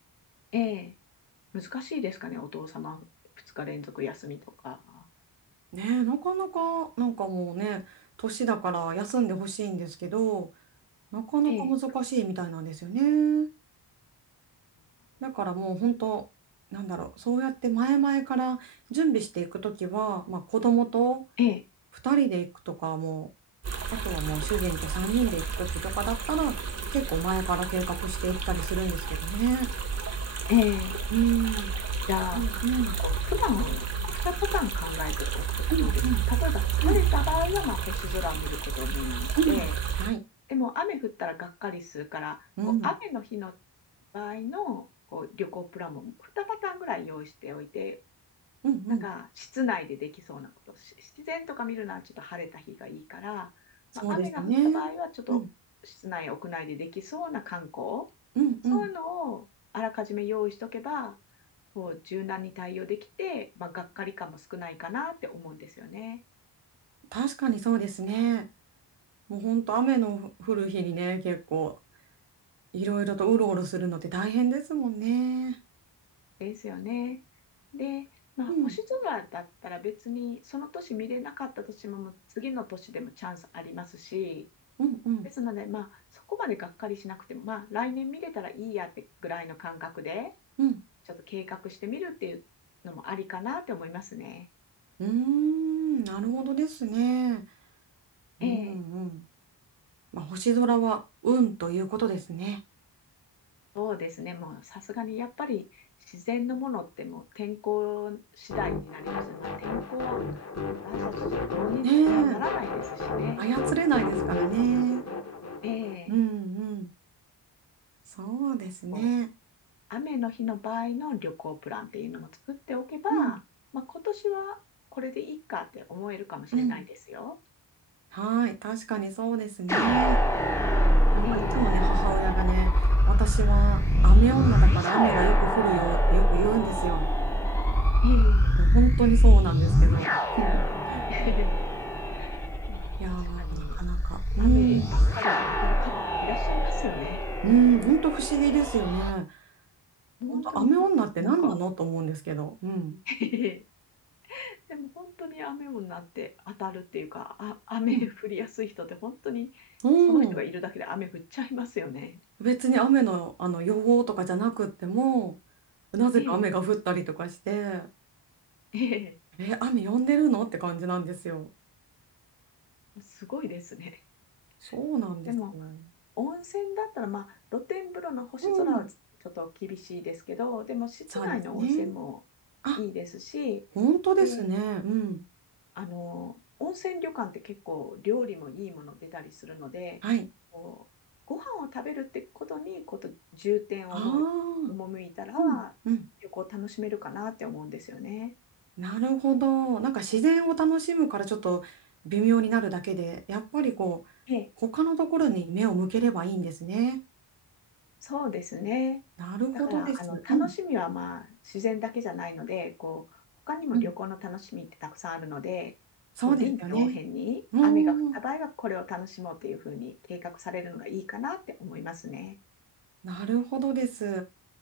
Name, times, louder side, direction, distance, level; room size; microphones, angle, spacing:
voice 1, 0.5-0.9 1.5-3.0 3.6-5.0 11.5-11.7 21.4-21.6 30.5-31.0 32.1-32.6 33.0-35.4 35.8-39.7 40.5-43.5 44.1-44.8 45.1-48.0 49.0-53.5 53.9-55.4 55.8-58.1 58.7-59.5 59.7-61.2 61.7-66.2 76.4-77.2 77.7-78.1 78.4-84.5 85.4-88.9 89.2-90.3 91.3-92.4 92.8-94.5 98.4-98.8 103.7-110.2 110.8-113.5 115.6-116.2 118.9-119.1 119.9-123.4 123.7-124.6 124.9-127.4 131.2-131.6 138.0-138.5 141.1-141.5 142.1-143.8 144.4-145.9 146.2-147.2 150.2-150.8 151.2-151.5 153.1-153.6 154.3-159.7 160.1-162.2 166.2-166.4 168.7-169.1 173.1-173.9 174.6-174.8 175.3-175.5 176.2-178.9 179.3-182.2 182.8-183.6 184.2-184.4 185.8-186.3 186.6-190.0 190.5-190.8 191.3-194.2 194.7-195.7 196.3-198.3 204.3-204.5 208.0-209.0 209.5-213.2 213.5-215.7 216.3-222.4, left 8 dB, 80° left, 0.9 m, -34 dB
voice 2, 5.7-7.8 8.2-10.5 11.1-13.5 15.2-16.2 16.7-21.2 22.0-23.3 23.9-26.7 26.9-29.7 31.1-31.7 32.3-33.0 35.7-36.2 36.8-37.0 39.4-39.7 40.0-40.2 42.6-42.9 48.6-49.1 54.0-54.9 55.3-55.5 58.4-58.9 67.1-68.4 69.3-71.7 72.7-75.6 78.5-78.7 84.8-85.3 90.6-90.8 95.0-97.4 98.4-99.3 100.1-102.6 111.8-112.4 113.4-115.0 116.1-116.9 118.2-119.3 123.1-123.3 126.5-126.8 128.1-130.2 131.1-137.1 138.6-140.6 140.9-141.1 143.0-144.9 147.4-149.3 150.3-153.0 157.9-158.0 159.8-160.4 162.4-165.4 165.9-167.9 169.4-171.5 174.7-175.8 178.4-178.8 181.1-181.9 182.6-182.8 183.8-185.2 190.0-190.2 193.9-194.7 195.4-195.6 195.9-196.0 198.8-201.7 202.0-204.0 204.8-207.0 209.2-210.5 213.7-213.9 216.2-217.0 217.5-218.2 223.0-224.2, right 8 dB, 90° right, 0.9 m, -26 dB
sound 1, 23.6-40.1, right 6 dB, 40° right, 0.7 m, -30 dB
sound 2, 108.5-115.9, left 4 dB, 40° left, 0.8 m, -32 dB
sound 3, 129.7-149.1, equal, 5° left, 0.5 m, -23 dB
3.9 x 2.9 x 3.5 m
wide cardioid pair, 115°, 42 cm